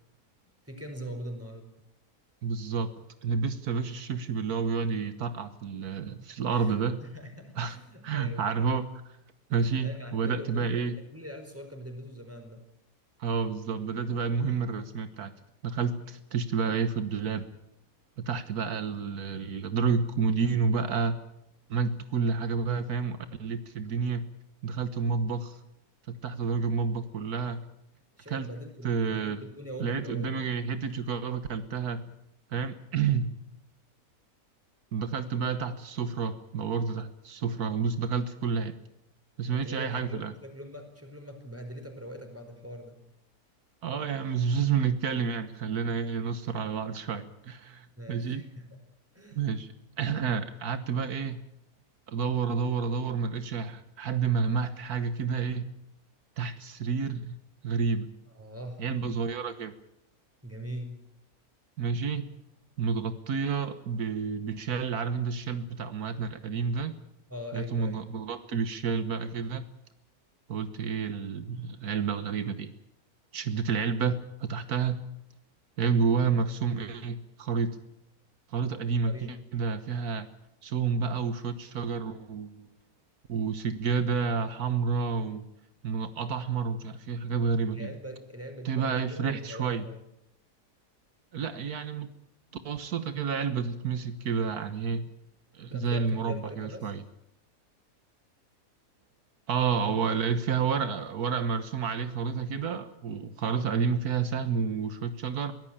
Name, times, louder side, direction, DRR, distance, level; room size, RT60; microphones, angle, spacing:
voice 1, 0.6-1.7 6.5-8.5 9.5-10.8 11.1-12.6 28.2-30.3 39.5-43.0 48.0-48.8 49.1-49.5 58.3-58.8 60.4-60.9 67.3-68.1 79.0-79.4 87.7-90.0 95.6-96.9, equal, 10° right, 5 dB, 4.6 m, -42 dB
voice 2, 2.4-2.9 3.2-7.0 7.6-7.8 8.0-8.9 9.5-11.0 13.2-15.3 15.6-17.4 18.2-21.2 21.7-24.3 24.6-25.6 26.1-27.6 28.3-28.5 28.8-29.4 29.8-32.0 32.5-33.3 34.9-38.7 39.4-40.3 43.8-48.4 49.4-49.7 50.0-51.4 52.1-55.7 56.4-57.4 57.6-58.1 58.8-59.7 61.8-62.3 62.8-67.0 67.5-69.6 70.5-72.7 73.3-75.0 75.8-77.8 78.5-80.3 80.6-82.7 83.3-85.4 85.8-87.9 88.6-89.8 91.3-92.1 92.6-95.1 95.5-97.0 99.5-105.5, right 5 dB, 80° right, 10 dB, 1.7 m, -30 dB
23.5 x 17.0 x 8.7 m, 0.84 s
omnidirectional pair, 1.6 m